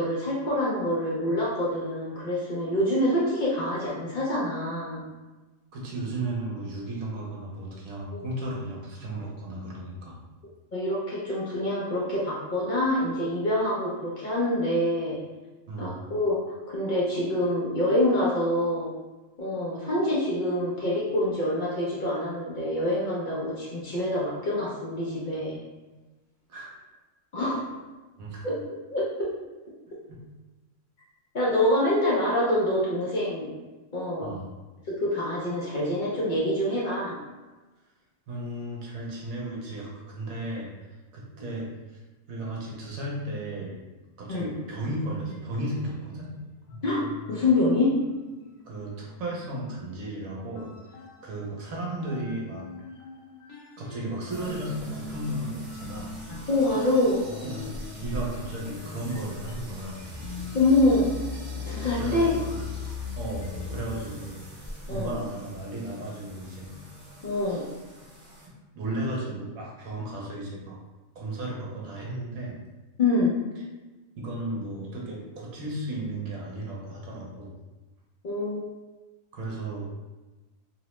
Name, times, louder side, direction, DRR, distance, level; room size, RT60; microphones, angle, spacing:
voice 1, 0.0-5.0 8.1-8.2 10.7-15.2 15.8-16.4 16.7-18.9 19.4-25.6 27.3-27.6 28.4-28.6 28.9-29.3 31.3-33.5 33.9-34.3 35.0-37.2 44.3-44.5 46.8-47.9 56.5-57.2 60.5-61.1 61.7-62.5 64.9-65.1 67.2-67.6 73.0-73.4 78.2-78.6, left 1 dB, 70° left, -6 dB, 0.4 m, -26 dB
voice 2, 5.7-10.2 15.7-15.9 26.5-26.7 28.2-28.5 30.1-30.2 34.2-34.4 38.3-42.0 42.3-43.8 44.2-46.3 48.6-52.7 53.8-56.1 57.4-57.6 58.0-60.0 62.0-62.7 63.2-64.4 64.9-66.7 67.5-67.6 68.8-70.8 71.1-72.6 74.2-77.5 79.3-79.9, right 1 dB, 75° right, -3 dB, 1.0 m, -34 dB
sound 1, 45.0-51.7 52.0-64.0, left 4 dB, 85° left, 1.0 m, -40 dB
sound 2, 54.3-68.5, equal, 45° right, 0.7 m, -43 dB
2.9 x 2.0 x 3.0 m, 1.2 s
omnidirectional pair, 1.5 m